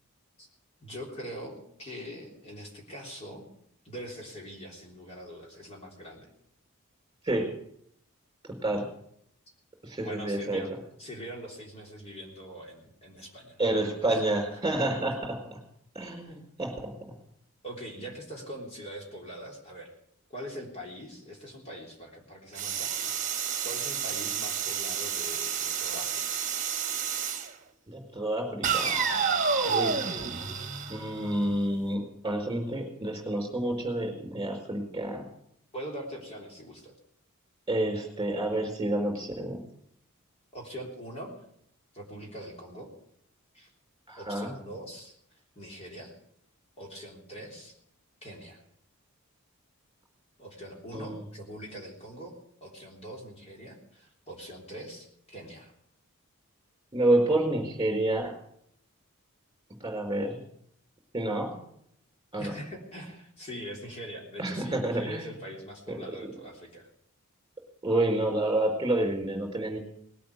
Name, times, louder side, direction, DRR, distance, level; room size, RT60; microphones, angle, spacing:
voice 1, 0.8-3.5 3.9-6.3 10.0-10.7 11.0-13.6 14.1-14.4 16.3-16.4 17.6-19.9 20.3-26.4 35.7-36.9 40.5-41.4 41.9-42.9 43.5-43.7 44.2-45.1 45.6-46.1 46.8-47.7 48.2-48.6 50.4-55.7 62.4-66.9, equal, 30° left, -1 dB, 3.4 m, -43 dB
voice 2, 9.8-10.6 13.6-15.6 15.9-16.9 27.9-28.9 29.6-30.0 30.9-35.2 37.7-39.6 44.1-44.5 50.9-51.2 56.9-58.3 59.8-60.4 61.1-61.6 62.3-62.5 64.4-65.3 65.9-66.0 67.8-69.8, right 1 dB, 15° right, 2 dB, 4.4 m, -29 dB
sound 1, 22.6-27.5 28.6-31.6, right 6 dB, 35° right, 1.5 m, -30 dB
19.5 x 8.6 x 8.0 m, 0.71 s
head